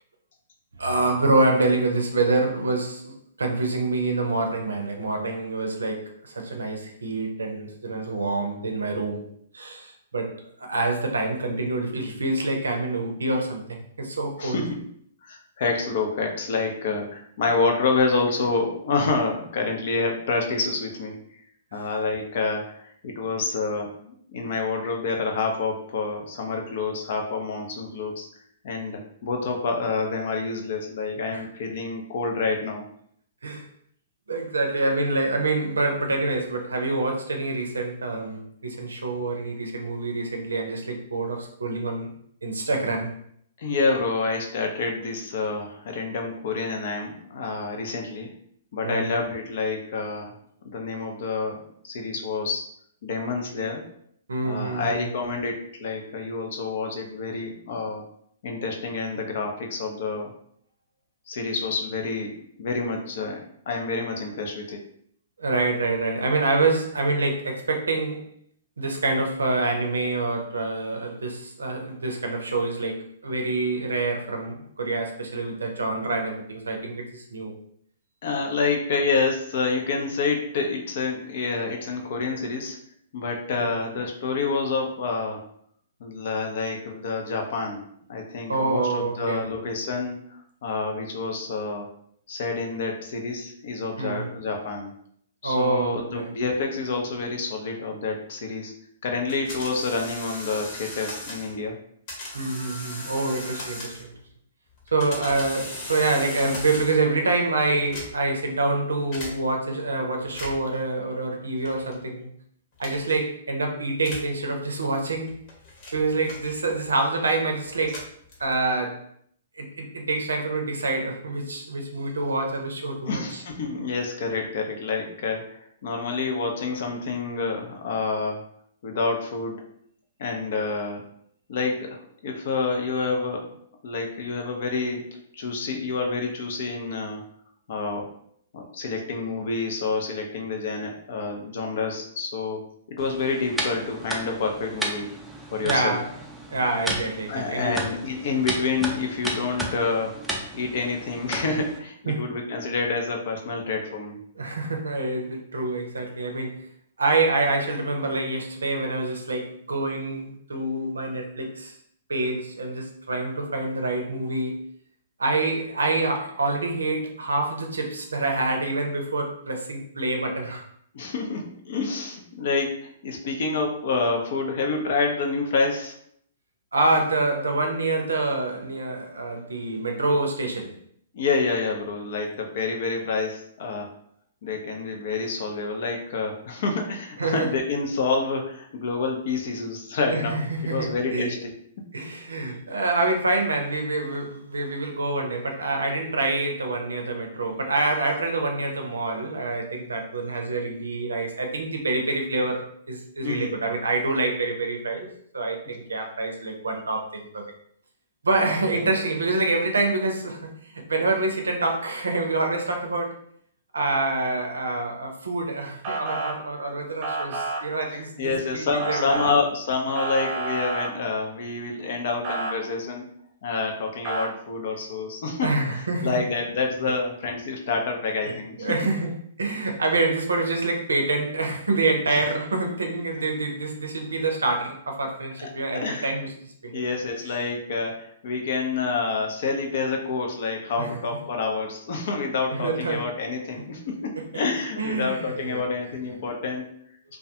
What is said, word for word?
Uh, bro, I'm telling you, this weather was confusing me in the morning, man. Like morning was like such a nice heat and such a nice warmth in my room. But as the time continued, it feels like I'm in Ooty or something. It's so cold. Facts, bro. Facts. Like uh, my wardrobe has also currently have trust issues with me. Uh, like uh, it was uh, in my wardrobe there are half of uh, summer clothes, half of monsoon clothes, and both of uh, them are useless. Like I am feeling cold right now. Exactly. I mean, like, I mean, but but anyways, but have you watched any recent um recent show or any recent movie recently? I'm just like bored of scrolling on Instagram. Yeah, bro. I started this uh, random Korean anime uh, recently, but I Mm-hmm. loved it. Like uh, the name of the series was Demon Slayer. Uh, I Mm-hmm. recommend it. Like uh, you also watch it. Very uh, interesting, and the graphics of the series was very, very much. Uh, I am very much impressed with it. Right, right, right. I mean, I was, I mean, like expecting this kind of uh, anime or uh, this uh, this kind of show is like very rare from Korea, especially with the genre and everything. So I think it is new. Uh, like uh, yes, uh, you can say it. It's a yeah, it's a Korean series, but uh, the story was of uh, la- like the Japan. I think most of Oh, the okay. location uh, which was uh, said in that series is of ja- Mm-hmm. Japan. Oh, So the okay. V F X is also very solid of that series. Currently, it was running on the theaters in India. Mm-hmm. Oh, interesting, interesting, interesting. So, uh, so yeah, like uh, be- because every time I I sit down to watch a sh- uh, watch a show or a, or a T V or something, I just like end up eating instead of just watching. Because like this uh, this half the time I just like uh it, it, it takes time for me to decide which which movie to watch or which show to watch. Yes, correct, correct. Like uh, normally watching something uh, uh, without food and uh, like if uh, you have uh, like you have a very choosy you are very choosy in uh, uh, uh, selecting movies or selecting the gen- uh, genres, so it was very difficult to find the perfect movie for yourself. Yeah, yeah, I get it. Like I And in, in between, if you don't uh, eat anything, it would be considered as a personal trait for me. true, exactly. I mean, I, I I still remember like yesterday when I was just like going through my Netflix page and just trying to find the right movie. I I uh, already hate half of the chips that I had even before pressing play button. Like speaking of uh, food, have you tried the new fries? Ah, the the one near the near uh, the metro station. Yeah, yeah, yeah, bro. Like the peri peri fries, uh, they can be very solvable. Like uh, they can solve global peace issues right now. It was very tasty. Uh, I mean, fine, man. We we, we, we we will go one day. But I, I didn't try the one near the metro. But I I've, I've tried the one near the mall. I think that one has a really nice. I think the peri peri flavor is is really Hmm. good. I mean, I do like peri peri fries. So I think yeah, fries are like one top thing for me. But interesting because like every time because whenever we sit and talk, we always talk about uh, uh, uh food or, or, or, or whether shows. You know, like it's Yes, just yes. e- Some, either one. somehow, somehow, like we have, en- uh, we will end our conversation uh, talking about food or sauce, like that. That's the friendship starter pack, I think. I mean, at this point, it's just like patent the entire thing. Th- th- This this will be the starter of our friendship. You know, every time we should just bring it up. Yes, it's like uh, we can uh, sell it as a course, like how to talk for hours without talking about anything, without talking about anything important.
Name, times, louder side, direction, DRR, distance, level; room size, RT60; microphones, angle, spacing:
voice 1, 0.8-14.7 33.4-33.6 34.3-42.1 42.4-43.1 48.8-49.1 54.3-55.1 65.4-68.2 68.8-77.5 83.6-83.7 88.5-89.4 94.0-94.3 95.4-96.3 102.3-104.1 104.9-112.3 112.8-115.3 115.9-118.1 118.4-119.0 119.6-123.4 145.6-146.1 146.5-147.8 152.1-152.3 154.4-156.6 157.0-161.8 162.1-164.6 165.2-170.7 176.7-180.8 187.2-187.5 190.1-191.3 191.9-205.1 205.3-207.5 208.2-213.2 213.7-219.4 225.4-226.2 226.8-226.9 228.3-236.8 240.8-240.9 242.5-243.1 244.2-244.3 244.8-245.6, right 2 dB, 85° right, 3 dB, 0.5 m, -26 dB
voice 2, 14.4-14.8 15.2-21.2 21.7-28.3 28.6-32.8 43.6-48.3 48.7-50.3 50.6-52.6 53.0-53.8 54.4-58.0 58.4-60.3 61.3-64.8 78.2-82.8 83.1-85.4 86.0-87.8 88.1-91.9 92.3-94.9 95.4-98.7 99.0-101.8 123.1-128.4 128.8-129.6 130.2-131.0 131.5-133.6 133.8-137.2 137.7-138.1 138.5-142.6 142.9-145.1 145.5-146.0 147.3-150.2 150.5-154.2 170.9-176.0 181.1-183.9 184.4-191.5 191.8-191.9 203.2-203.5 208.7-208.9 217.9-223.1 223.4-228.7 232.1-232.2 235.4-235.5 235.8-236.1 236.7-246.6, left 4 dB, 60° left, 2 dB, 0.6 m, -28 dB
sound 1, 99.3-101.5 102.1-104.2 104.8-107.1 107.8-108.4 109.1-109.3 110.2-110.8 111.6-112.0 112.8-113.2 114.0-114.3 115.1-116.9 117.6-118.7, left 1 dB, 45° left, 0.9 m, -38 dB
sound 2, 143.0-151.8, right 1 dB, 5° right, 0.4 m, -34 dB
Motor vehicle (road) / Siren, 215.8-216.3 217.0-217.6 218.8-219.3 220.0-220.9 222.2-222.5 224.0-224.3, right 3 dB, 40° right, 0.6 m, -29 dB
2.3 x 2.2 x 2.8 m, 0.65 s
hypercardioid pair, 125°, 0 cm